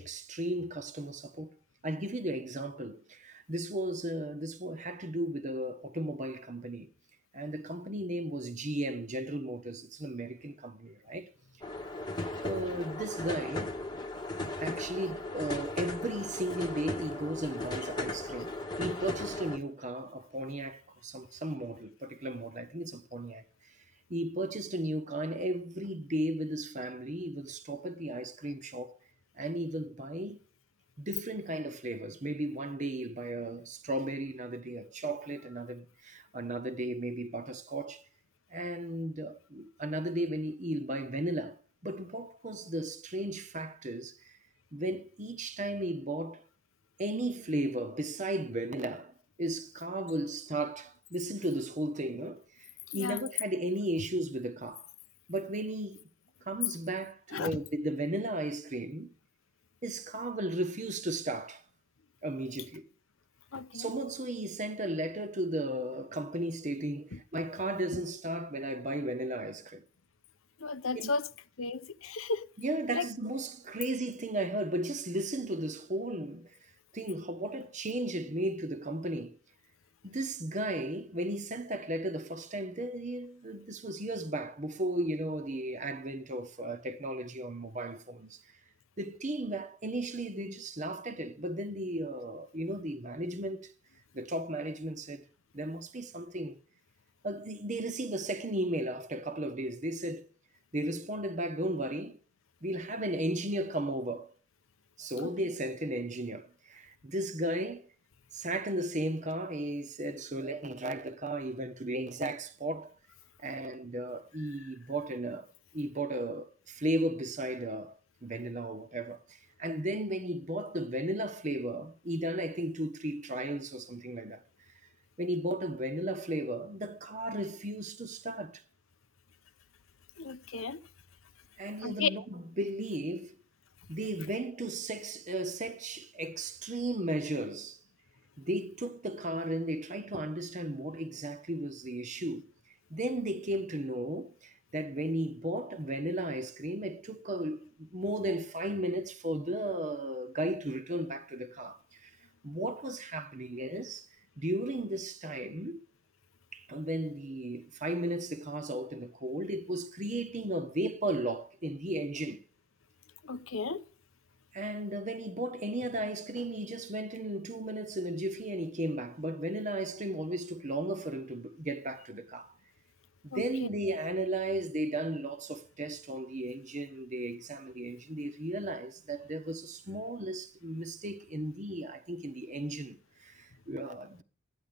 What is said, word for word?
extreme customer support. I'll give you the example. This was uh, this was, had to do with a automobile company, and the company name was G M, General Motors. It's an American company, right? So this guy actually, uh, every single day he goes and buys ice cream. He purchased a new car, a Pontiac, or some some model, particular model. I think it's a Pontiac. He purchased a new car, and every day with his family, he will stop at the ice cream shop, and he will buy different kind of flavors. Maybe one day he'll buy a strawberry, another day a chocolate, another another day maybe butterscotch, and uh, another day when he, he'll buy vanilla. But what was the strange fact is, when each time he bought any flavor beside vanilla, his car will start. Listen to this whole thing. Huh? He Yeah. never had any issues with the car. But when he comes back to, uh, with the vanilla ice cream, his car will refuse to start immediately. So Okay. much so he sent a letter to the company stating, "My car doesn't start when I buy vanilla ice cream." Oh, that It- was crazy. yeah, Like, that's the most crazy thing I heard. But just listen to this whole thing, how, what a change it made to the company. This guy, when he sent that letter the first time, th- he- this was years back, before you know the advent of uh, technology on mobile phones. The team wa- initially they just laughed at it, but then the uh, you know the management, the top management said there must be something. Uh, they they received a second email after a couple of days. They said they responded back, "Don't worry, we'll have an engineer come over." So they okay. sent an engineer. This guy sat in the same car. He said, "So let me drive the car." He went to the exact spot, and uh, he bought an uh, he bought a flavor beside uh, vanilla or whatever. And then when he bought the vanilla flavor, he done I think two three trials or something like that. When he bought a vanilla flavor, the car refused to start, Okay. and you will Okay. not believe they went to sex, uh, such extreme measures. They took the car and they tried to understand what exactly was the issue. Then they came to know that when he bought vanilla ice cream, it took a, more than five minutes for the guy to return back to the car. What was happening is, during this time, when the five minutes the car's out in the cold, it was creating a vapor lock in the engine. Okay. And uh, when he bought any other ice cream, he just went in in two minutes in a jiffy and he came back. But vanilla ice cream always took longer for him to b- get back to the car. Then Okay. they analyzed, they done lots of tests on the engine, they examined the engine, they realized that there was a small list mistake in the, I think in the engine. Uh,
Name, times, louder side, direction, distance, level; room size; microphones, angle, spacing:
voice 1, 0.0-1.5 1.8-6.9 7.3-11.3 12.4-13.7 14.6-23.8 24.1-29.0 29.3-30.4 31.0-38.0 38.5-44.4 44.7-46.4 47.0-54.9 55.3-56.1 56.4-59.1 59.8-61.6 62.2-62.9 63.7-69.9 70.9-71.1 72.6-79.4 80.0-88.6 89.0-93.7 94.1-95.3 95.5-96.6 97.2-100.3 100.7-102.2 102.6-104.3 105.0-107.9 108.3-113.0 113.4-124.8 125.2-128.6 131.6-133.4 133.9-137.8 138.4-154.1 154.4-155.8 156.5-162.4 164.5-172.5 173.2-184.2, right 1 dB, 35° right, 1.2 m, -35 dB
sound 1, 11.6-19.6, left 2 dB, 20° left, 1.3 m, -37 dB
voice 2, 63.5-63.9 70.6-71.2 71.6-72.5 72.9-73.1 105.2-105.3 130.2-130.8 131.8-132.1 163.2-163.8 173.3-173.4, left 4 dB, 90° left, 0.8 m, -33 dB
13.0 x 10.0 x 5.3 m
head